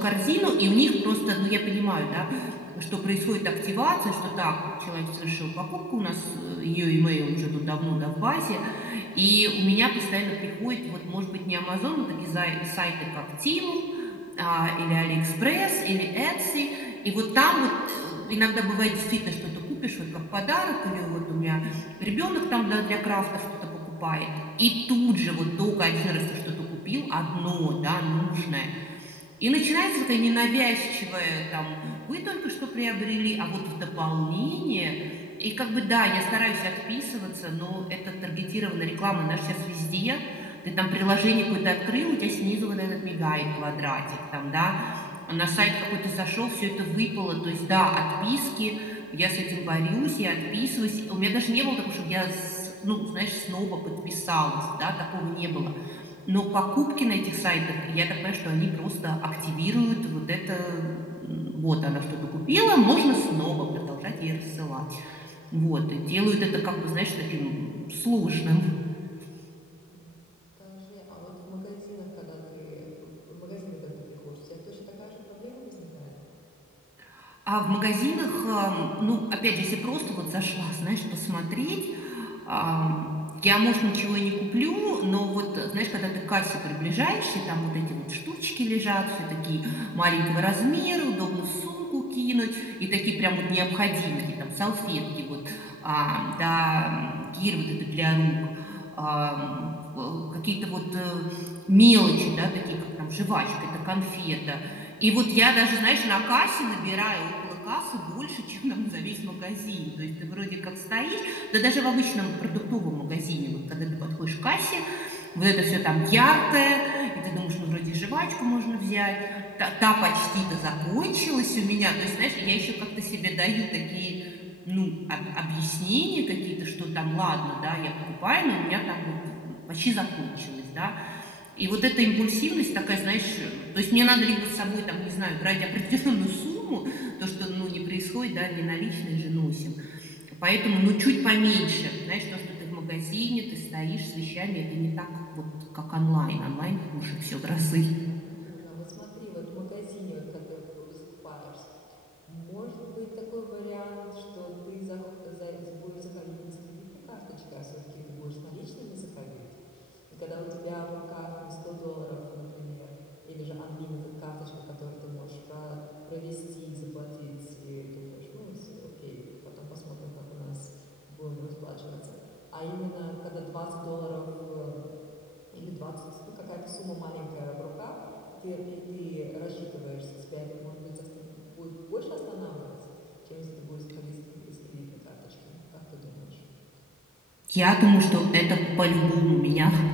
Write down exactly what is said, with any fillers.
корзину, и у них просто, ну я понимаю, да, что происходит активация, что так, человек совершил покупку, у нас ее имейл уже тут давно да, в базе, и у меня постоянно приходит, вот может быть не Amazon, но такие сайты, как Temu, а, или AliExpress, или Etsy, и вот там вот иногда бывает действительно что-то купишь, вот как подарок, или вот у меня ребенок там да, для крафта что-то покупает, и тут же вот только один раз ты что-то купил, одно, да, нужное, и начинается такая ненавязчивая, там, вы только что приобрели, а вот в дополнение, и как бы, да, я стараюсь отписываться, но это таргетированная реклама, она сейчас везде, ты там приложение какое-то открыл, у тебя снизу вот этот мигает квадратик, там, да, на сайт какой-то зашел, все это выпало, то есть, да, отписки, я с этим борюсь, я отписываюсь, у меня даже не было такого, чтобы я, ну, знаешь, снова подписалась, да, такого не было. Но покупки на этих сайтах, я так понимаю, что они просто активируют вот это, вот она что-то купила, можно снова продолжать ей рассылать. Вот, и делают это, как бы, знаешь, таким сложным. Скажи, а вот в магазинах, когда ты, в магазины, когда ты приходишь, у тебя точно такая же проблема возникает? А в магазинах, ну, опять же, если просто вот зашла, знаешь, посмотреть, я, может, ничего и не куплю, но вот, знаешь, когда ты к кассе приближаешься, там вот эти вот штучки лежат, все такие маленького размера, удобно в сумку кинуть, и такие прям вот необходимые, там, салфетки, вот, а, да, гирь вот это для рук, а, какие-то вот мелочи, да, такие, как там жвачка, это конфета. И вот я даже, знаешь, на кассе набираю кассы больше, чем нам за весь магазин. То есть ты вроде как стоишь, да даже в обычном продуктовом магазине, вот когда ты подходишь к кассе, вот это все там яркое, и ты думаешь, ну вроде жвачку можно взять, та, та почти-то закончилась у меня. То есть, знаешь, я еще как-то себе даю такие, ну, объяснения какие-то, что там, ладно, да, я покупаю, но у меня там вот почти закончилось, да. И вот эта импульсивность такая, знаешь, то есть мне надо либо с собой, там, не знаю, брать определенную сумму, то, что, ну, не происходит, да, не наличные же носим. Поэтому, ну, чуть поменьше, знаешь, то, что ты в магазине, ты стоишь с вещами, это не так, вот, как онлайн. Онлайн хуже все в разы. Вот смотри, вот в магазине, вот, когда ты закупаешь, может быть такой вариант, что ты за, за, будешь заходить не с кредитной карточкой, а все-таки ты будешь с наличными заходить. И когда у тебя в руках не сто долларов, например, или же unlimited карточка, которую ты можешь провести, заплатить, и ты думаешь, ну, окей, потом посмотрим, как у нас будем расплачиваться. А именно, когда двадцать долларов или двадцать, ну, какая-то сумма маленькая в руках, ты, ты рассчитываешь, тебя это, может быть, будет больше останавливать, чем если ты будешь сходить с кредитной карточкой. Как ты думаешь? Я думаю, что это по-любому меня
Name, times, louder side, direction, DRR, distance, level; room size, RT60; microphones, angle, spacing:
voice 1, 0.0-24.3 24.6-53.8 54.1-68.7 77.0-83.1 83.4-124.4 124.6-127.9 128.2-145.1 145.3-145.4 145.7-147.9 187.5-189.9, right 1 dB, 10° right, 1 dB, 3.0 m, -26 dB
voice 2, 21.4-21.8 35.5-36.1 55.3-55.5 65.1-65.7 69.9-70.2 70.6-76.1 89.5-90.1 103.8-104.4 122.1-122.7 142.6-142.7 148.0-151.6 152.3-159.5 159.7-162.9 163.2-165.8 166.1-169.2 169.6-172.0 172.5-174.8 175.5-178.0 178.4-182.8 183.3-185.2 185.4-186.4, equal, 25° left, 0 dB, 4.9 m, -41 dB
25.0 x 23.0 x 8.2 m, 3.0 s
head